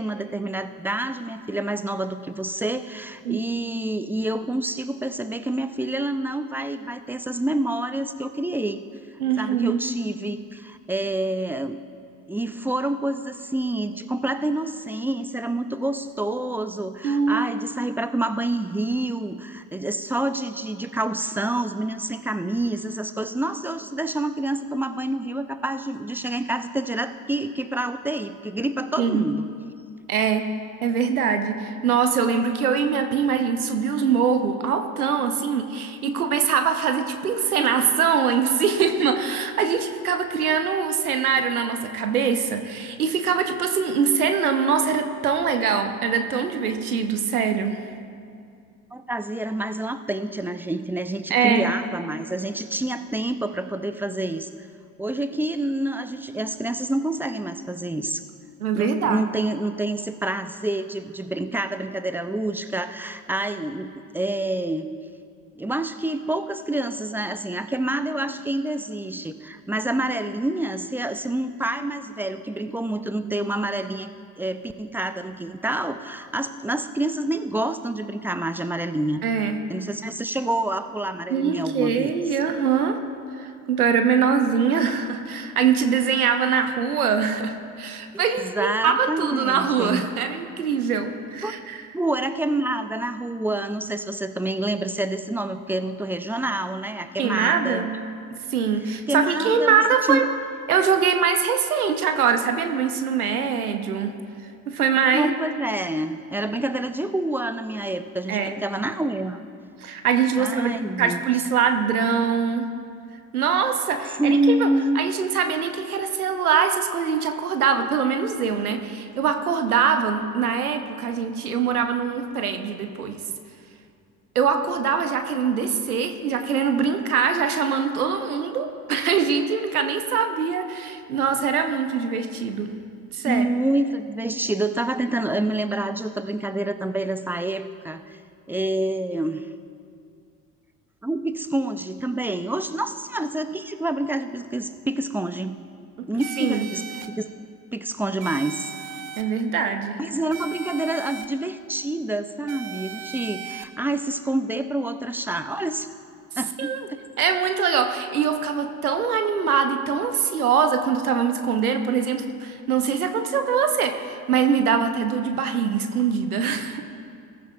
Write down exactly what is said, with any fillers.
uma determinada idade, minha filha é mais nova do que você, e, e eu consigo perceber que a minha filha ela não vai, vai ter essas memórias que eu criei, uhum. sabe, que eu tive. É, e foram coisas assim, de completa inocência, era muito gostoso, uhum. ai, de sair para tomar banho em rio, só de, de, de calção, os meninos sem camisa, essas coisas. Nossa, eu, se deixar uma criança tomar banho no rio, é capaz de, de chegar em casa e ter direto que, que ir para a U T I, porque gripa todo Sim. mundo. É, é verdade. Nossa, eu lembro que eu e minha prima, a gente subia os morros altão, assim, e começava a fazer tipo encenação lá em cima. A gente ficava criando um cenário na nossa cabeça e ficava tipo assim, encenando. Nossa, era tão legal, era tão divertido, sério. A fantasia era mais latente na gente, né? A gente é. criava mais, a gente tinha tempo para poder fazer isso. Hoje aqui a gente, as crianças não conseguem mais fazer isso. É verdade. Não tem, não tem esse prazer de, de brincar, da brincadeira lúdica. Ai, é, eu acho que poucas crianças, né, assim, a queimada eu acho que ainda existe, mas a amarelinha, se, se um pai mais velho que brincou muito não ter uma amarelinha é, pintada no quintal, as, as crianças nem gostam de brincar mais de amarelinha. É. Eu não sei se você chegou a pular amarelinha alguma vez. Aham. Então eu era menorzinha, a gente desenhava na rua. Mas pintava tudo na rua, era incrível. Rua era queimada na rua, não sei se você também lembra se é desse nome, porque é muito regional, né? A queimada. queimada? Sim, queimada, só que queimada foi... Tinha... Eu joguei mais recente agora, sabia? No ensino médio, foi mais... Não, pois é, era brincadeira de rua na minha época, a gente é. brincava na rua. A gente gostava de brincar de polícia ladrão. Nossa, Sim. era incrível. A gente não sabia nem o que era celular, essas coisas. A gente acordava, pelo menos eu, né? Eu acordava, na época, a gente, eu morava num prédio depois. Eu acordava já querendo descer, já querendo brincar, já chamando todo mundo pra gente brincar, nem sabia. Nossa, era muito divertido. Sério. Muito divertido. Eu tava tentando me lembrar de outra brincadeira também dessa época. É... Um pique-esconde também. Hoje, nossa senhora, quem é que vai brincar de pique-esconde? Ninguém pique-esconde mais. É verdade. Mas era uma brincadeira divertida, sabe? A gente, ai, se esconder para o outro achar. Olha isso. Sim, é muito legal. E eu ficava tão animada e tão ansiosa quando eu tava me escondendo, por exemplo, não sei se aconteceu com você, mas me dava até dor de barriga escondida.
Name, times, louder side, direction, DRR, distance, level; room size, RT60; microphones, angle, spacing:
voice 1, 0.0-8.8 9.4-11.8 12.3-29.5 36.0-36.2 48.9-54.5 55.0-58.2 58.7-64.9 65.6-74.1 74.4-79.2 79.7-82.1 88.1-90.1 91.4-91.5 91.9-97.9 99.1-100.2 105.1-109.4 110.4-111.2 114.2-115.0 133.2-138.2 138.5-139.5 141.0-145.6 146.1-147.3 147.7-148.7 150.0-155.9 156.4-157.0, right 1 dB, 5° right, 10 dB, 0.5 m, -27 dB
voice 2, 9.2-9.8 17.0-17.5 29.0-29.3 30.1-30.4 30.8-47.8 51.3-51.7 58.6-59.2 79.2-79.6 81.3-83.0 83.4-91.8 97.2-97.9 98.5-100.3 100.7-104.2 104.7-105.3 108.3-108.5 109.8-112.7 113.3-114.7 115.0-123.2 124.3-132.7 133.1-133.4 146.0-146.1 146.4-146.6 149.2-150.0 156.6-156.9 157.2-166.8, right 7 dB, 80° right, 7 dB, 0.8 m, -23 dB
sound 1, 146.2-147.1 148.2-149.2 150.3-151.2 152.5-153.6, right 7 dB, 45° right, 0.9 m, -36 dB
21.0 x 14.0 x 2.4 m, 2.3 s
figure-of-eight pair, 55°, 43 cm